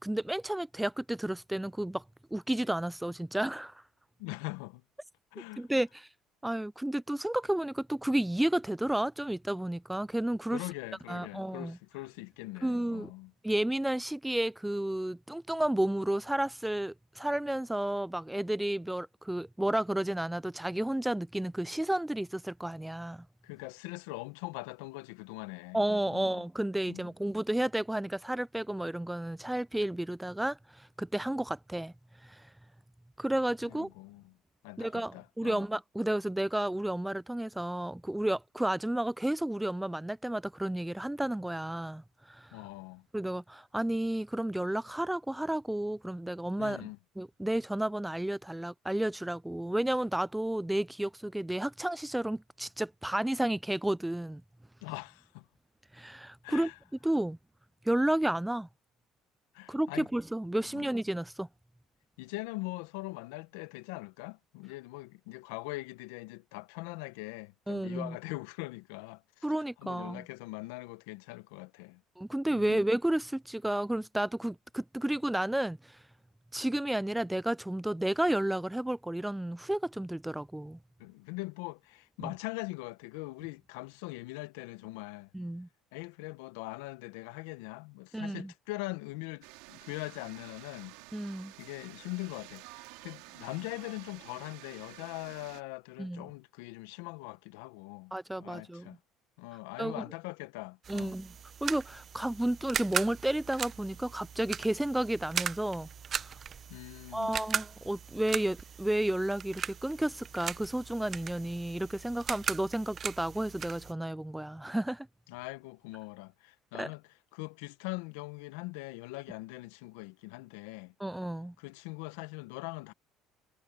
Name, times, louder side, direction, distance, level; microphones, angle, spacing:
voice 1, 0.0-2.0 2.3-3.7 5.6-6.1 6.4-10.6 11.1-11.8 12.6-13.1 13.4-23.3 25.7-31.9 32.2-32.4 33.2-33.9 34.8-42.5 43.1-46.9 47.2-54.4 55.9-56.7 57.0-57.4 57.9-58.7 59.7-61.5 67.7-68.2 69.4-70.2 72.2-76.0 76.5-80.8 82.2-82.3 85.3-85.7 88.1-88.5 91.1-91.5 96.0-96.3 98.1-99.0 99.8-100.0 100.9-101.3 101.6-105.9 106.2-106.3 107.1-115.1 116.7-116.9 121.0-121.5, right 1 dB, 5° right, 0.3 m, -32 dB
voice 2, 4.2-4.8 5.3-5.7 10.5-13.3 23.4-25.8 26.1-26.4 26.9-27.1 33.6-34.3 34.6-35.6 42.5-43.0 46.6-47.0 54.8-55.4 56.4-56.8 59.5-60.1 60.7-60.9 62.2-69.5 69.8-72.0 72.5-72.8 81.0-85.3 85.9-91.0 91.6-98.1 98.4-99.0 99.4-101.1 106.7-107.3 115.3-117.0 117.3-120.9 121.6-122.9, left 22 dB, 80° left, 1.2 m, -42 dB
sound 1, 89.4-95.6, right 23 dB, 80° right, 2.7 m, -51 dB
Bolt Action rifle handling, 100.8-113.9, right 7 dB, 45° right, 1.1 m, -38 dB
hypercardioid pair, 70°, 0 cm